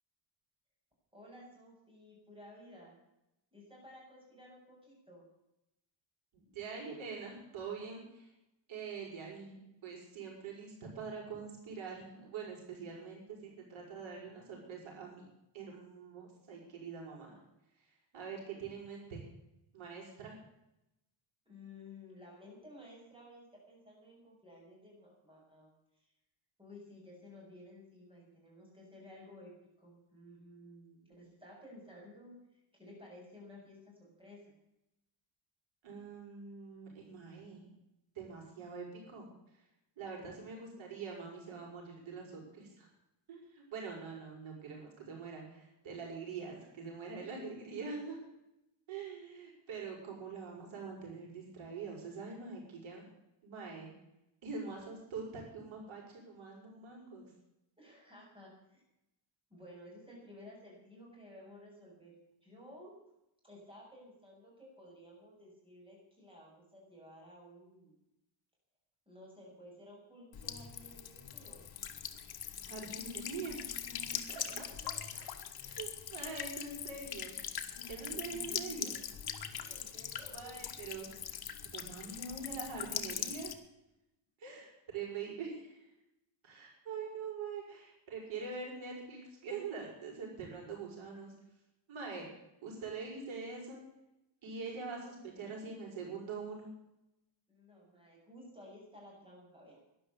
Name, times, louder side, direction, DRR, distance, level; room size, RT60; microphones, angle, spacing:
voice 1, 1.1-2.9 3.5-5.3 14.1-14.3 21.5-25.7 26.6-29.5 29.8-32.3 32.7-34.4 47.2-47.5 57.8-58.8 59.5-62.1 62.4-62.9 63.4-68.0 69.1-71.6 74.4-74.6 79.5-80.6 97.5-99.8, left 1 dB, 10° right, -3 dB, 7.6 m, -54 dB
voice 2, 6.3-8.3 8.7-9.5 9.8-15.3 15.5-17.3 18.1-19.2 19.7-20.3 35.8-37.7 38.1-39.3 40.0-42.9 43.3-48.2 48.9-53.1 53.4-53.9 54.4-57.3 72.6-73.6 74.3-75.3 75.6-77.3 77.9-79.0 80.3-81.1 81.7-83.5 84.4-85.8 86.4-91.3 91.9-92.3 92.6-93.8 94.4-96.7, right 5 dB, 85° right, -1 dB, 6.4 m, -44 dB
Buzz / Water tap faucet / Trickle dribble, 70.3-83.5, left 8 dB, 50° left, 1.6 m, -42 dB
12.5 x 11.5 x 8.2 m, 0.87 s
cardioid pair, 150°, 47 cm